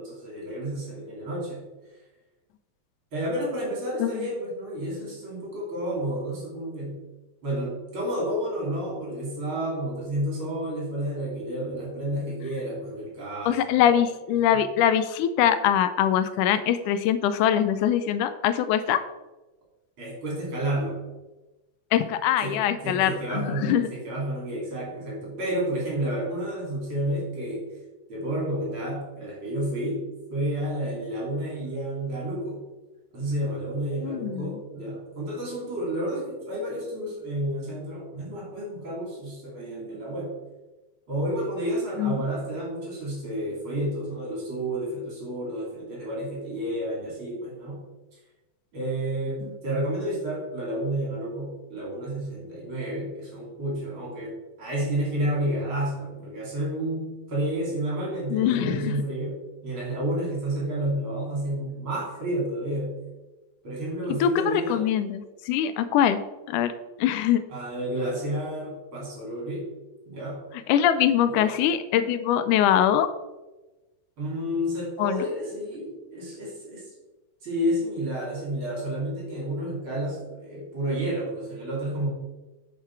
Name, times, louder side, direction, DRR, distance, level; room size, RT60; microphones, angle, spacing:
voice 1, 0.0-1.6 3.1-7.0 7.4-14.0 14.4-14.6 20.0-21.0 22.4-27.7 28.1-32.6 33.1-40.4 41.1-47.8 48.7-63.0 63.6-64.9 67.5-69.7 70.1-70.4 71.3-71.5 74.2-76.9 77.4-82.1, right 1 dB, 40° right, -4 dB, 3.5 m, -30 dB
voice 2, 13.5-19.0 21.9-23.9 34.0-34.6 42.0-42.1 49.4-49.5 58.3-58.9 64.2-66.2 66.5-66.7 67.0-67.4 70.7-73.1 75.0-75.2, left 10 dB, 85° left, 12 dB, 2.0 m, -23 dB
7.6 x 6.9 x 4.6 m, 1.1 s
omnidirectional pair, 3.5 m